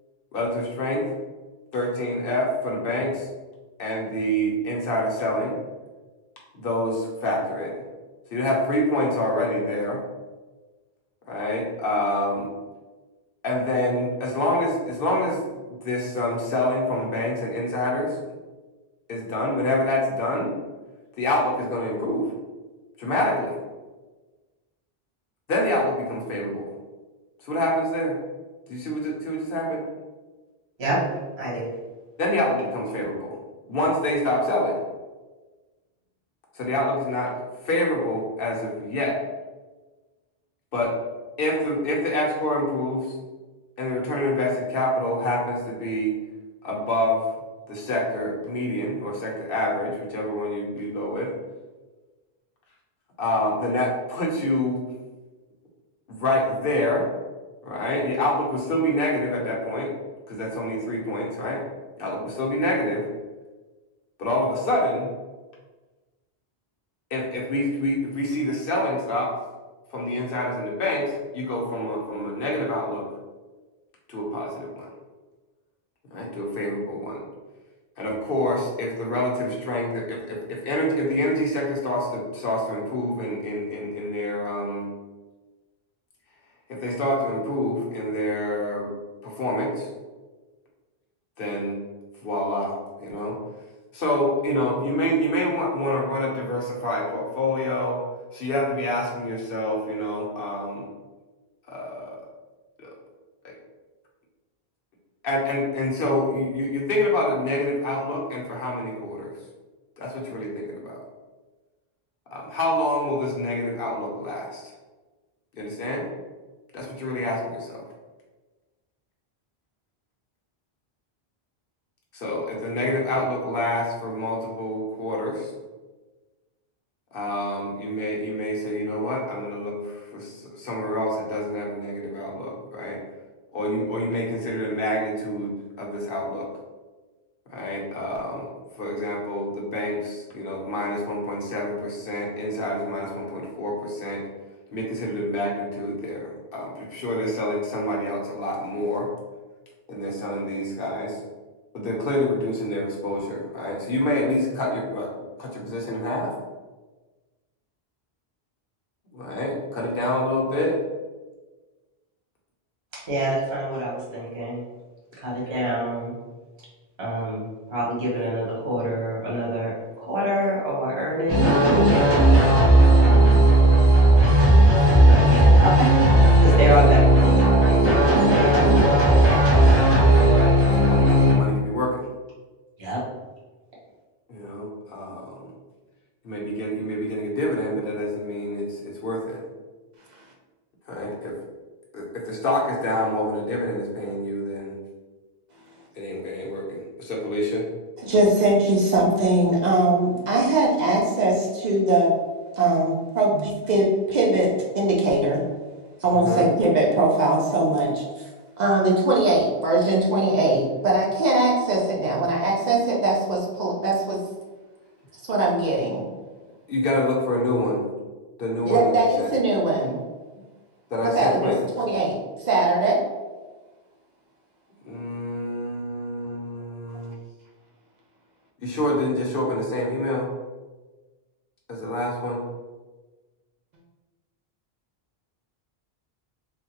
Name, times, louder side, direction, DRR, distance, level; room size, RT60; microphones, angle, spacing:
voice 1, 0.3-1.1 1.7-3.3 3.8-5.5 6.6-7.8 8.3-10.0 11.3-12.5 13.4-15.6 15.8-18.2 19.1-20.5 21.2-22.3 23.0-23.6 25.5-26.7 27.4-28.2 28.7-29.8 32.2-33.4 33.7-34.8 36.5-37.3 37.6-39.2 40.7-40.9 41.4-43.2 43.8-46.1 46.6-47.3 47.7-51.3 53.2-54.8 56.1-57.1 57.6-59.9 60.3-61.6 62.0-63.1 64.2-65.1 67.1-69.3 69.9-73.0 74.1-74.9 76.1-77.2 78.0-84.9 86.7-88.9 89.2-89.9 91.4-91.8 92.2-93.4 93.9-98.0 98.3-100.9 101.7-102.2 102.8-102.9 103.4-103.5 105.2-109.3 110.0-111.0 112.3-114.7 115.6-116.1 116.7-117.8 122.1-125.5 127.1-133.0 133.5-136.5 137.5-138.5 138.8-144.2 144.7-149.1 149.9-151.2 151.7-155.1 155.4-156.3 159.1-160.8 180.3-182.1 184.3-185.4 186.2-189.4 190.9-191.3 191.9-194.8 196.0-197.7 206.2-206.5 216.7-217.8 218.4-219.3 220.9-221.6 224.9-227.1 228.6-230.3 231.7-232.5, left 1 dB, 65° left, -2 dB, 0.9 m, -27 dB
voice 2, 31.4-31.7 163.1-164.6 165.2-166.1 167.0-169.7 170.0-172.1 173.0-173.5 175.1-175.9 176.4-178.6 179.1-179.9 182.8-183.0, equal, 90° right, -6 dB, 1.4 m, -26 dB
sound 1, 171.3-181.4, right 1 dB, 15° right, 0.7 m, -15 dB
voice 3, 198.0-202.1 202.6-205.4 206.0-208.0 208.6-214.2 215.3-216.1 218.6-220.0 221.0-223.0, right 2 dB, 55° right, -2 dB, 0.6 m, -21 dB
3.3 x 2.2 x 2.8 m, 1.2 s
omnidirectional pair, 1.0 m